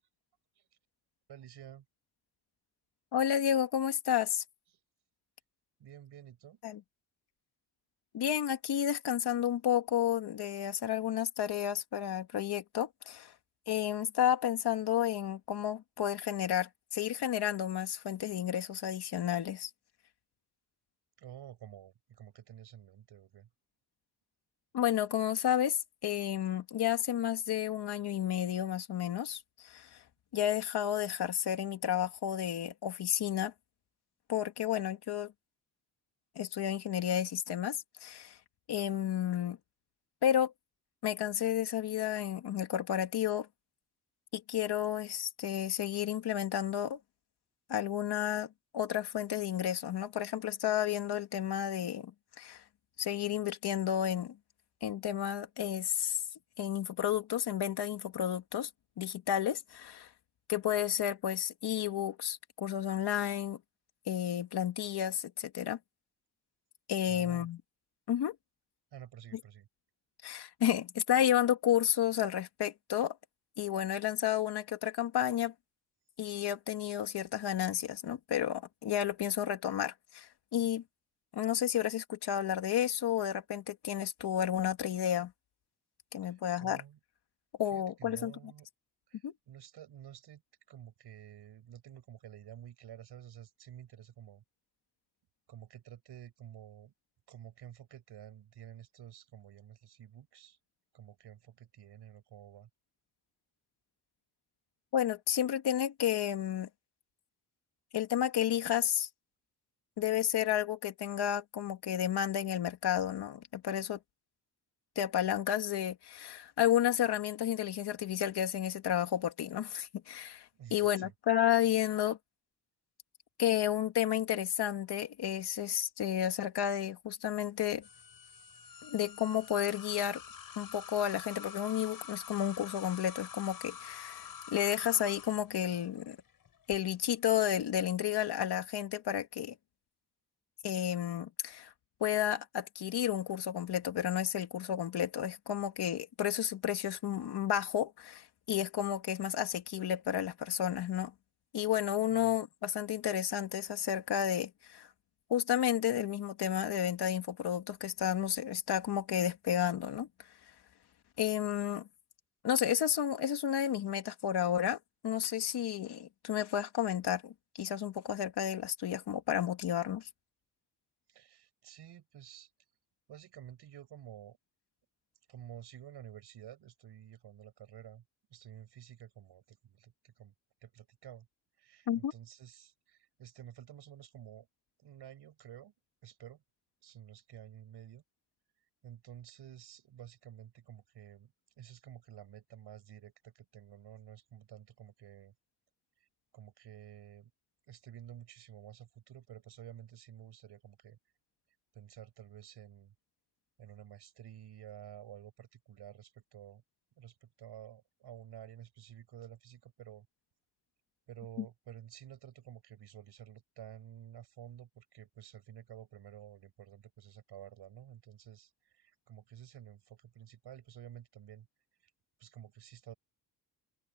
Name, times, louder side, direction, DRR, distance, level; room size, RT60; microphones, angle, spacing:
voice 1, 1.3-1.9 5.8-6.6 21.2-23.5 67.1-67.5 68.9-69.7 86.2-87.0 87.7-88.7 89.1-90.4 90.7-94.4 95.5-96.9 97.3-100.6 100.9-102.7 120.5-121.1 152.1-152.4 171.1-172.5 173.1-174.4 175.3-178.0 178.3-180.3 180.6-181.3 181.6-184.5 184.8-185.7 186.0-186.4 186.8-188.0 188.8-195.3 196.3-197.3 197.7-201.0 201.7-202.9 203.6-206.6 207.0-210.1 211.1-221.5 221.8-221.9 222.2-222.9, right 11 dB, 75° right, 7.3 m, -51 dB
voice 2, 3.1-4.4 6.6-6.8 8.1-13.3 13.7-19.7 24.7-29.9 30.3-33.5 34.3-35.3 36.4-38.4 38.7-39.6 40.2-40.5 41.0-43.5 44.3-47.0 47.7-52.1 52.4-52.6 53.0-54.4 54.8-56.2 56.6-58.7 59.0-60.1 60.5-63.6 64.1-65.8 66.9-67.6 68.1-68.4 70.2-73.2 73.6-75.5 76.2-80.8 81.3-85.3 86.1-86.8 87.6-88.3 89.2-89.3 104.9-106.7 107.9-109.1 110.0-114.0 115.0-122.2 123.4-127.8 128.8-130.2 130.6-136.2 136.7-139.5 140.6-141.7 142.0-151.1 151.5-154.9 155.3-160.1 161.2-161.9 162.4-164.8 165.0-167.3 167.6-170.1 181.9-182.1, left 10 dB, 70° left, 2.7 m, -31 dB
sound 1, 127.8-136.8, left 8 dB, 55° left, 7.6 m, -48 dB
open air
wide cardioid pair, 170°, 40 cm